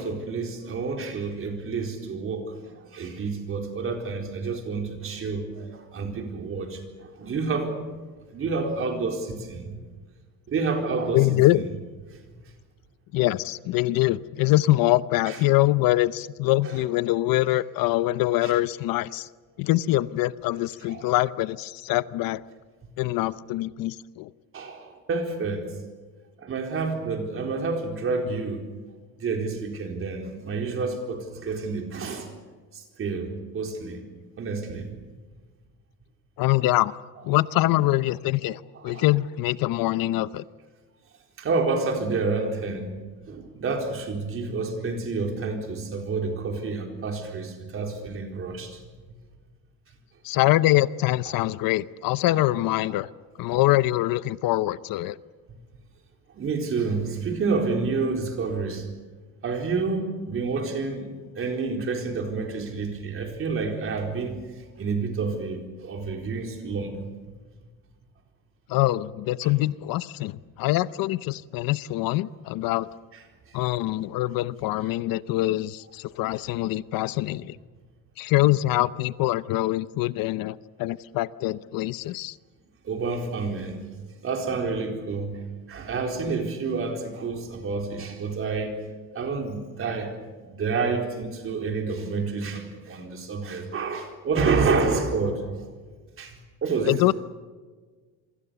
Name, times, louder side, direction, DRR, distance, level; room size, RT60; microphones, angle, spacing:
voice 1, 0.0-7.8 8.3-9.8 10.5-11.3 11.5-11.6 12.1-12.2 15.3-15.4 16.6-16.8 18.4-18.5 20.9-21.1 24.5-25.7 26.4-28.7 29.2-32.3 32.7-34.1 34.4-34.9 38.7-39.1 41.4-43.0 43.3-48.8 51.3-51.4 52.3-52.4 55.5-55.6 56.3-58.9 59.4-61.1 61.4-64.4 64.8-67.0 69.4-69.5 73.5-73.6 82.8-83.8 84.2-85.4 85.7-88.8 89.1-90.1 90.4-95.7 96.2-97.1, right 4 dB, 35° right, 3 dB, 4.2 m, -29 dB
voice 2, 11.1-11.6 13.1-19.3 19.6-22.4 23.0-24.3 36.4-37.0 37.2-40.4 50.2-53.1 53.4-55.2 68.7-72.9 73.5-77.6 78.2-82.4 96.9-97.1, left 16 dB, 65° left, 16 dB, 0.8 m, -24 dB
27.5 x 24.0 x 7.0 m, 1.4 s
cardioid pair, 160°, 37 cm